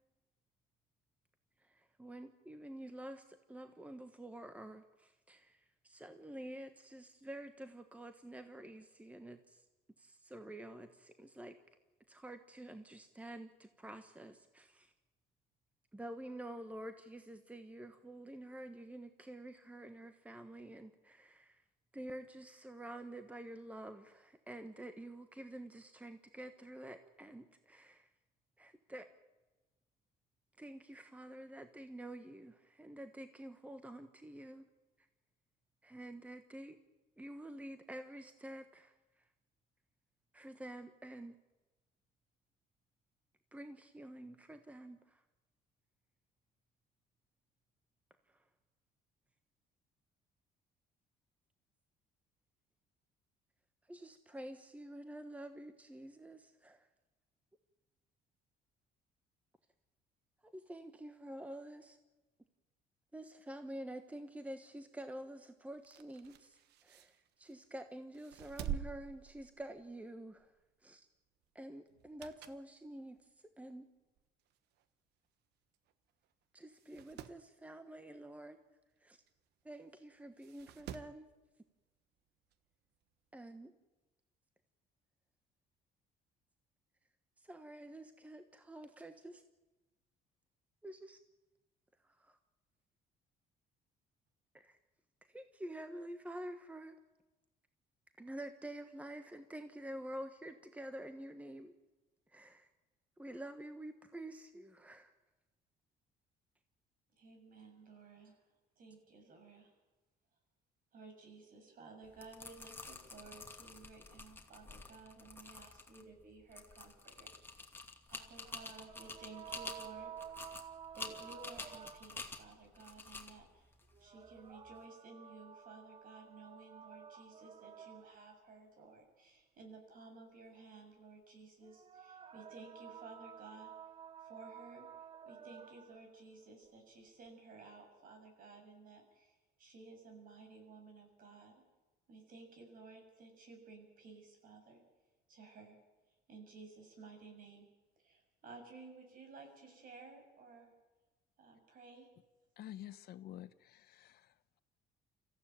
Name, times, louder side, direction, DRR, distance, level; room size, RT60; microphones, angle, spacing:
voice 1, 1.6-9.6 10.0-11.6 12.1-14.9 15.9-21.6 21.9-28.1 28.6-29.1 30.6-34.6 35.8-36.8 37.2-38.9 40.3-41.4 43.5-45.2 48.3-48.4 53.9-56.9 60.4-62.0 63.1-70.5 70.8-71.1 71.5-73.3 73.6-73.9 76.5-78.6 79.0-79.2 79.6-81.3 83.3-83.7 87.4-89.4 90.8-91.2 92.0-92.4 94.5-94.8 95.3-96.9 98.2-101.7 102.3-102.7 103.2-105.1, right 1 dB, 10° right, 8 dB, 1.4 m, -49 dB
sound 1, 65.7-67.7 68.1-70.0 70.4-70.6 71.9-72.7 73.2-73.3 74.2-74.3 74.5-74.6 74.8-74.9 75.7-75.9 76.2-76.3 76.7-77.4 79.3-79.4 80.4-81.2 82.5-82.6, right 9 dB, 75° right, 1.2 m, -47 dB
voice 2, 107.2-108.3 108.8-109.7 110.9-120.1 120.9-123.7 124.0-133.7 134.2-134.9 135.3-141.5 142.1-144.8 145.3-145.8 146.3-147.7 148.0-150.7 151.4-152.1, right 3 dB, 55° right, 5 dB, 7.1 m, -55 dB
sound 2, 112.0-124.8, left 3 dB, 15° left, 2.5 m, -50 dB
Prayer call Morocco, 118.4-122.4 123.9-128.4 131.6-136.1, right 9 dB, 35° right, 0.8 m, -52 dB
voice 3, 152.6-154.6, left 12 dB, 70° left, 14 dB, 1.0 m, -50 dB
25.5 x 15.5 x 9.1 m, 1.2 s
cardioid pair, 110°, 17 cm